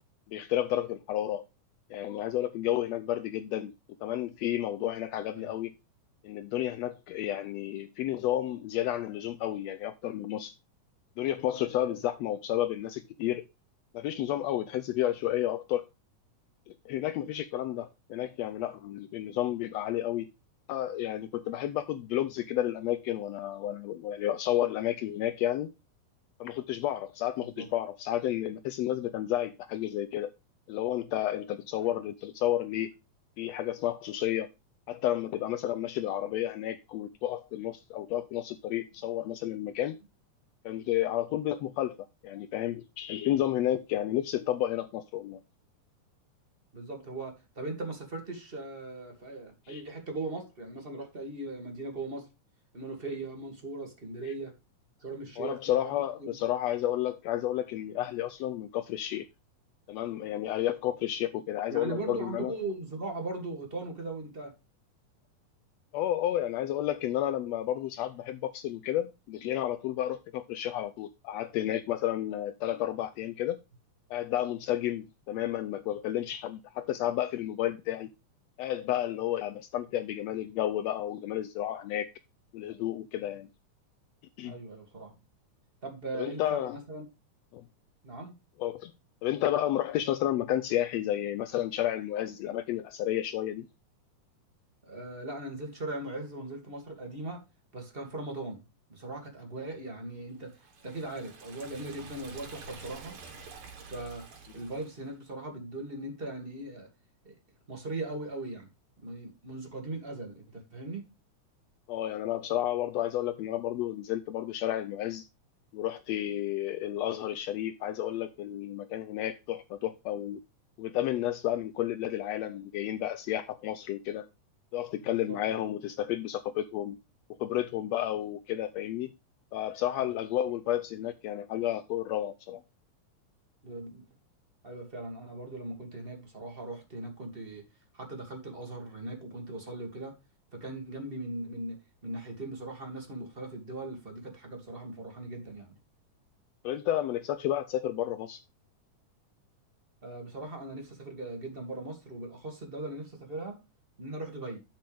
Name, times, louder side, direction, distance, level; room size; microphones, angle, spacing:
voice 1, 0.3-1.4 1.9-3.7 4.0-5.7 6.2-10.5 11.2-13.4 13.9-15.9 16.7-20.3 20.7-25.7 26.4-30.3 30.7-32.9 33.4-34.5 34.9-40.0 40.6-42.0 42.2-45.4 49.7-49.8 54.2-54.3 55.4-59.3 59.9-62.5 65.9-73.6 74.1-78.1 78.6-82.1 82.5-83.5 84.4-84.5 86.1-86.7 87.5-87.6 88.6-88.9 89.2-93.7 111.9-115.2 115.7-120.4 120.8-124.3 124.7-127.0 127.4-129.1 129.5-132.6 146.6-148.4, left 13 dB, 85° left, 1.5 m, -31 dB
voice 2, 46.7-52.3 52.7-54.5 55.0-55.9 56.2-56.3 61.7-64.5 84.4-85.1 85.8-87.0 88.0-88.3 94.8-97.4 97.7-98.6 98.9-103.2 103.9-104.2 104.5-106.9 107.2-107.4 107.7-108.7 109.0-111.0 125.0-125.7 130.0-130.2 133.6-134.0 134.6-137.6 137.9-140.1 140.5-145.7 150.0-153.6 154.0-154.6, right 2 dB, 20° right, 2.3 m, -39 dB
Liquid, 100.5-105.1, right 4 dB, 65° right, 3.8 m, -48 dB
12.5 x 6.0 x 3.5 m
omnidirectional pair, 3.6 m